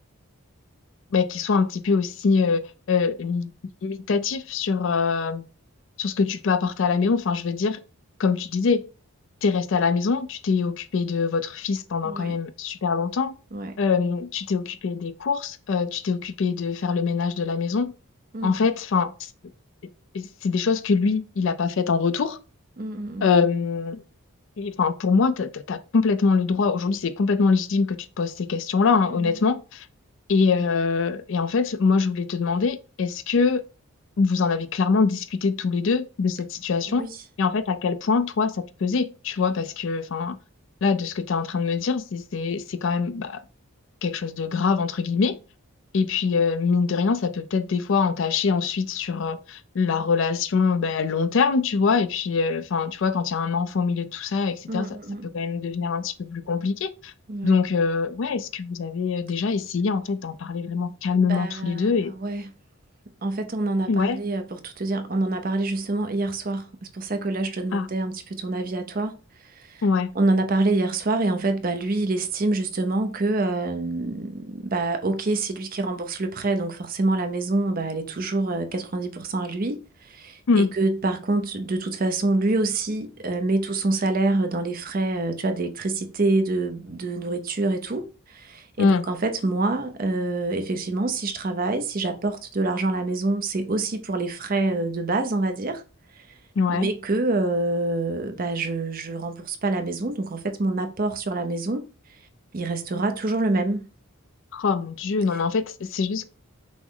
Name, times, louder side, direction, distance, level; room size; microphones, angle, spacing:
voice 1, 1.1-2.6 2.9-3.5 3.8-5.4 6.0-7.8 8.2-8.8 9.4-13.4 13.8-17.9 18.4-19.3 20.1-22.4 23.2-24.0 24.6-29.9 30.3-33.6 34.2-37.1 37.4-40.4 40.8-43.4 44.0-45.4 45.9-55.0 55.3-57.1 57.4-62.1 63.9-64.2 67.7-67.9 69.8-70.1 80.5-80.7 88.8-89.0 96.6-96.9 104.5-106.3, left 5 dB, 60° left, 0.4 m, -24 dB
voice 2, 12.0-12.4 13.5-13.8 18.3-18.5 22.8-23.3 29.1-29.3 37.0-37.2 54.7-55.3 57.3-57.6 61.2-62.5 63.2-66.7 66.9-69.1 69.4-69.8 70.1-95.8 96.7-101.8 102.5-103.9, right 2 dB, 40° right, 0.6 m, -26 dB
6.0 x 2.1 x 3.7 m
head